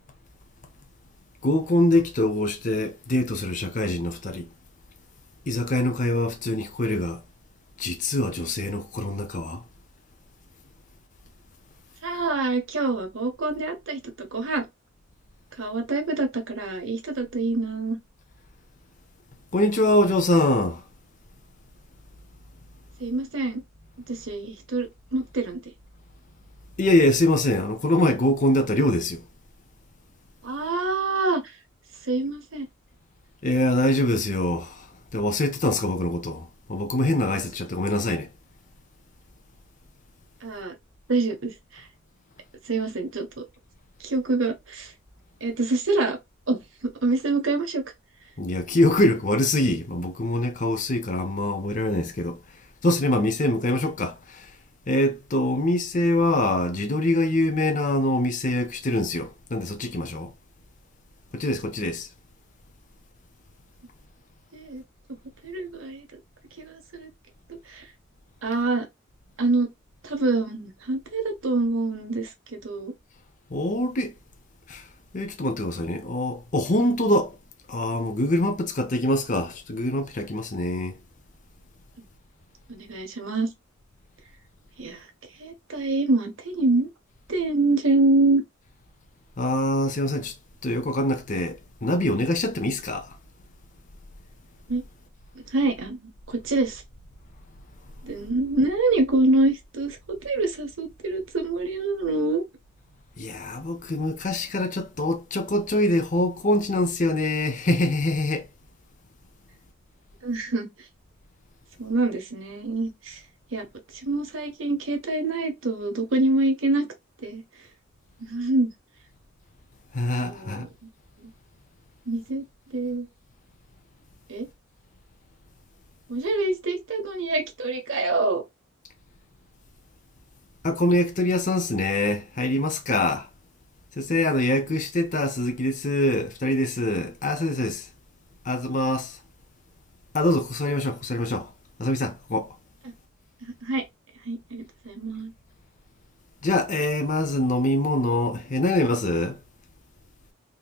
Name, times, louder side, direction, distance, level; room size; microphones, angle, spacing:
voice 1, 1.4-4.5 5.5-7.2 7.8-9.6 19.5-20.8 26.8-29.3 33.4-38.3 48.4-52.4 52.8-54.5 54.9-60.3 61.3-62.1 73.5-74.1 74.7-74.8 75.1-77.3 77.7-80.9 89.4-90.3 90.6-93.2 103.2-108.5 119.9-120.7 130.6-133.3 134.0-137.9 138.4-139.2 140.1-141.5 141.8-142.5 146.4-149.4, left 1 dB, 40° left, 0.7 m, -24 dB
voice 2, 12.0-14.7 15.6-18.0 23.0-23.6 24.1-25.6 30.4-31.6 32.0-32.7 40.4-40.7 41.1-41.9 42.6-43.4 44.0-44.9 45.4-46.2 46.5-47.8 64.5-64.8 65.4-66.2 66.6-67.1 67.5-67.9 68.4-68.9 69.4-69.7 70.0-72.9 82.7-83.5 84.8-85.1 85.4-86.9 87.3-88.4 94.7-94.8 95.5-96.8 98.0-102.4 110.2-110.7 111.8-113.2 113.5-113.7 113.9-116.9 117.2-117.4 118.2-118.7 120.2-120.7 121.2-121.3 122.1-122.4 122.7-123.1 124.3-124.5 126.1-128.4 143.4-143.8 144.2-145.3, right 2 dB, 80° right, 1.0 m, -26 dB
3.9 x 2.9 x 2.3 m
head